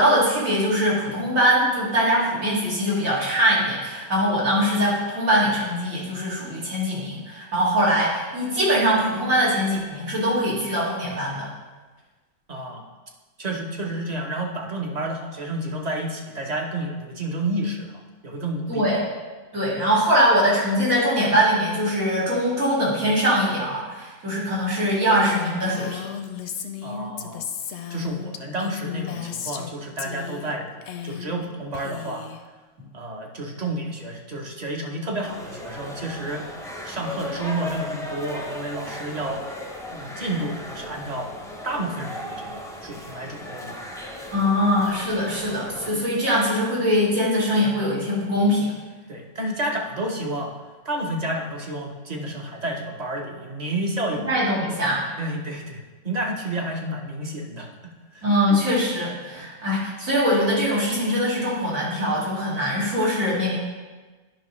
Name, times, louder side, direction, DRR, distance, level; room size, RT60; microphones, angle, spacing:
voice 1, 0.0-11.5 18.7-19.0 19.5-26.1 44.3-48.8 54.3-55.1 58.2-63.6, equal, 80° right, -7 dB, 2.7 m, -22 dB
voice 2, 12.5-12.8 13.4-18.9 26.8-27.5 27.9-30.7 31.0-32.3 32.9-36.4 36.8-39.5 39.9-41.3 41.6-43.8 45.6-46.1 49.1-50.5 50.8-54.3 55.2-57.7 58.1-58.6 59.4-59.5, right 1 dB, 35° right, 1 dB, 0.9 m, -30 dB
Female speech woman speaking, 25.1-29.7 30.0-30.5 30.8-31.5 31.7-32.4, left 8 dB, 65° left, 0.8 m, -34 dB
sound 1, 35.2-45.9, left 1 dB, 5° left, 0.5 m, -36 dB
10.5 x 5.5 x 3.1 m, 1.3 s
omnidirectional pair, 1.4 m